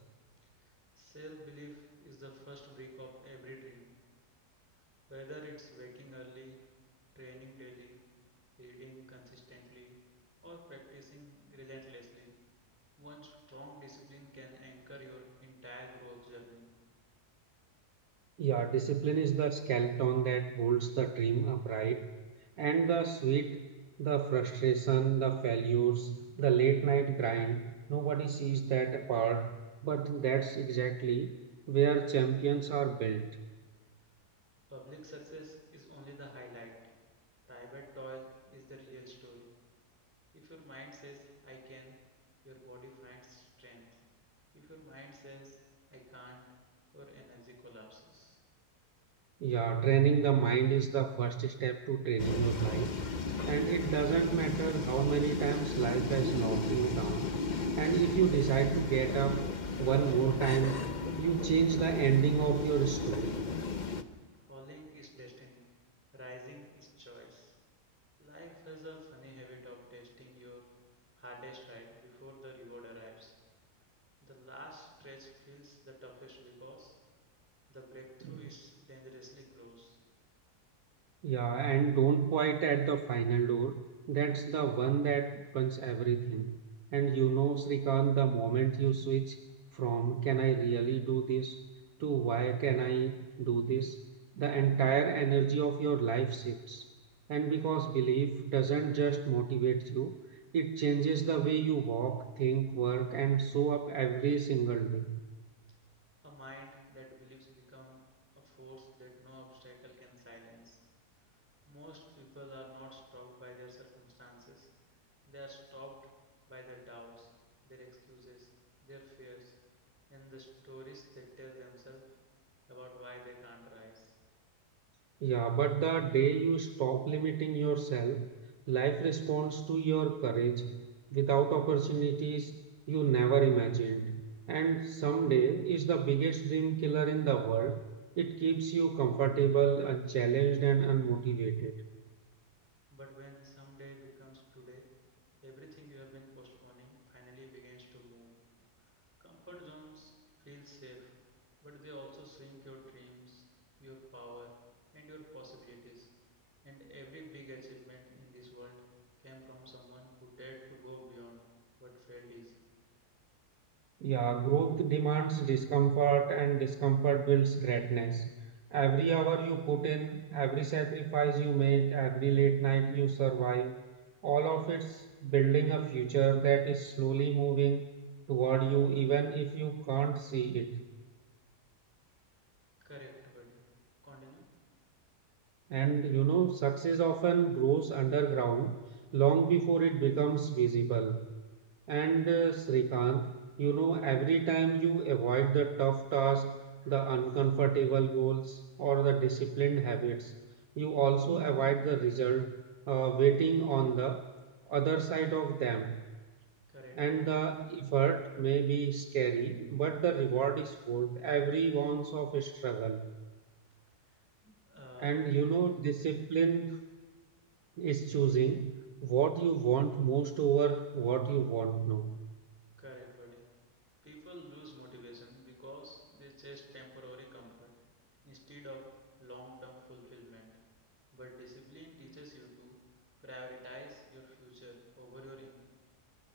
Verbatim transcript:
Self belief is the first brick of every dream. Whether it's waking early, training daily, reading consistently, or practicing relentlessly, one strong discipline can anchor your entire growth journey. Yeah, discipline is the skeleton that holds the dream upright, and the sweat, the frustration, the failures, the late night grind. Nobody sees that apart, but that's exactly where champions are built. Public success is only the highlight. Private toil is the real story. If your mind says, I can, your body finds strength. If your mind says, I can't, your energy collapses. Yeah, training the mind is the first step to training your life. And it doesn't matter how many times life has knocked you down. And if you decide to get up one more time, you change the ending of your story. Falling is destiny, rising is choice. Life has a funny habit of testing your hardest ride before the reward arrives. The last stretch feels the toughest because the breakthrough is dangerously close. Yeah, and don't quite at the final door. That's the one that opens everything. And you know, Srikant, the moment you switch from can I really do this to why can I do this, the entire energy of your life shifts. And because belief doesn't just motivate you, it changes the way you walk, think, work, and show up every single day. A mind that believes become a force that no obstacle can silence. Most people are not stopped by their circumstances. They are stopped by their doubts, their excuses, their fears, and the stories they tell themselves about why they can't rise. Yeah, but the day you stop limiting yourself, life responds to your courage without opportunities you never imagined. And someday is the biggest dream killer in the world. It keeps you comfortable, unchallenged, and unmotivated. But when someday becomes today, everything you have been postponing finally begins to move. Comfort zones feel safe, but they also shrink your dreams, your power, and your possibilities. And every big achievement in this world came from someone who dared to go beyond what felt easy. Yeah, growth demands discomfort, and discomfort builds greatness. Every hour you put in, every sacrifice you make, every late night you survive, all of it's building a future that is slowly moving toward you, even if you can't see it. Correct, buddy. Continue. And you know, success often grows underground long before it becomes visible. And uh, Srikant, you know, every time you avoid the tough task, the uncomfortable goals, or the disciplined habits, you also avoid the result uh, waiting on the other side of them. Correct. And the effort may be scary, but the reward is worth every ounce of struggle. Uh, And you know, discipline is choosing what you want most over what you want now. Correct, buddy. People lose motivation because they chase temporary comfort instead of long term fulfillment. But discipline teaches you to prioritize your future over your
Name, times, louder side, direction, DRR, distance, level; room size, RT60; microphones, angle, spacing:
voice 1, 0.6-3.9 5.1-6.6 7.1-8.0 8.6-10.0 10.4-12.3 13.0-16.6 34.7-36.9 37.4-39.5 40.3-42.0 42.4-44.0 44.5-45.6 45.9-46.5 46.9-48.4 63.9-65.7 66.1-67.5 68.2-70.6 71.2-73.3 74.2-77.0 77.7-80.0 106.2-108.1 108.3-110.8 111.6-114.7 115.3-116.1 116.5-117.3 117.6-118.5 118.8-119.5 120.1-122.2 122.7-124.1 142.9-144.9 145.4-148.3 149.2-150.1 150.4-151.1 151.6-153.4 153.8-154.6 154.9-156.1 156.6-158.8 159.2-161.4 161.8-162.6 182.8-183.6 184.0-184.5 206.7-207.3 214.0-215.4 222.8-223.5 224.0-227.7 228.2-230.5 231.1-232.8 233.2-235.6, equal, 5° right, 1 dB, 4.7 m, -51 dB
voice 2, 18.4-22.1 22.6-23.6 24.0-29.6 29.8-31.3 31.7-33.3 49.4-52.9 53.2-59.5 59.8-60.8 61.2-63.4 78.3-78.4 81.2-83.8 84.1-86.6 86.9-89.4 89.7-91.6 92.0-94.0 94.4-96.9 97.3-105.2 125.2-128.3 128.7-130.8 131.1-132.6 132.9-134.2 134.5-137.8 138.2-141.7 164.0-168.3 168.7-173.8 174.2-177.8 178.3-180.8 185.7-188.7 189.1-191.3 191.9-193.3 193.6-196.6 196.9-200.3 200.8-202.5 202.9-204.2 204.7-206.0 207.0-213.1 215.0-216.8 217.8-218.7 219.0-222.2, right 8 dB, 65° right, 8 dB, 1.3 m, -29 dB
sound 1, 52.2-64.0, left 4 dB, 35° left, 0.8 m, -35 dB
27.0 x 22.5 x 5.6 m, 1.4 s
omnidirectional pair, 1.7 m